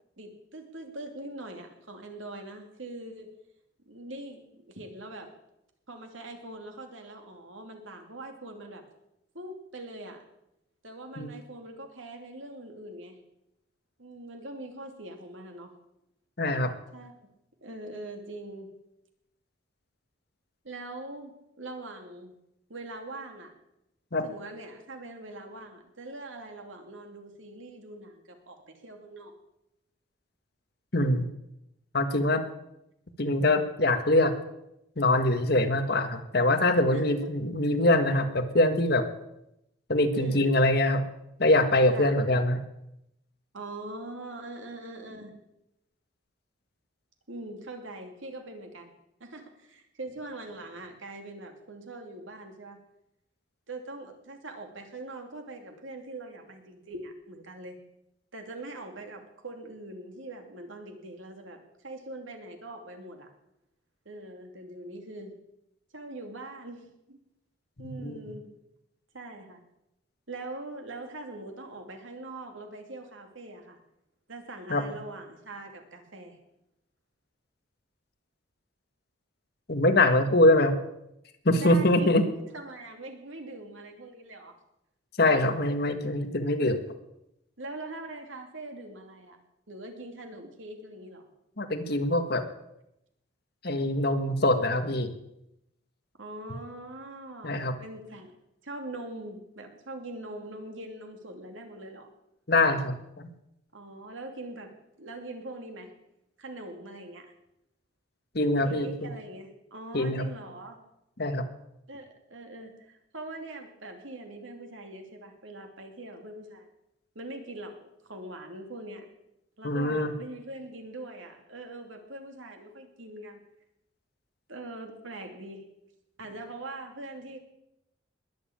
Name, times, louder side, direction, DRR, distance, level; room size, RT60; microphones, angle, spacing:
voice 1, 0.2-3.4 3.9-5.3 5.9-8.9 9.3-10.3 10.8-13.2 14.0-15.8 16.9-17.3 17.6-18.7 20.6-22.3 22.7-23.5 24.2-29.3 36.9-37.3 40.1-40.5 41.9-42.1 43.5-45.4 47.3-48.9 49.2-52.8 53.7-57.8 58.3-63.3 64.0-65.3 65.9-67.2 67.8-68.5 69.1-69.6 70.3-73.8 74.3-76.4 81.5-84.5 85.4-85.5 87.6-89.4 89.7-91.2 96.2-98.3 98.6-102.1 103.7-105.9 106.4-107.3 108.6-110.8 111.9-116.7 117.1-119.1 119.6-123.4 124.5-125.7 126.2-127.4, right 2 dB, 75° right, 4 dB, 2.8 m, -42 dB
voice 2, 16.4-16.7 24.1-24.2 30.9-31.3 31.9-32.4 33.2-34.3 35.0-39.1 39.9-41.0 41.4-42.6 67.8-68.1 74.7-74.8 79.7-80.8 81.4-82.2 85.2-86.8 91.6-92.4 93.6-95.1 97.4-97.7 102.5-103.3 108.3-109.1 109.9-110.2 111.2-111.4 119.6-120.1, left 1 dB, 50° left, 7 dB, 1.6 m, -24 dB
21.0 x 7.5 x 8.8 m, 0.85 s
head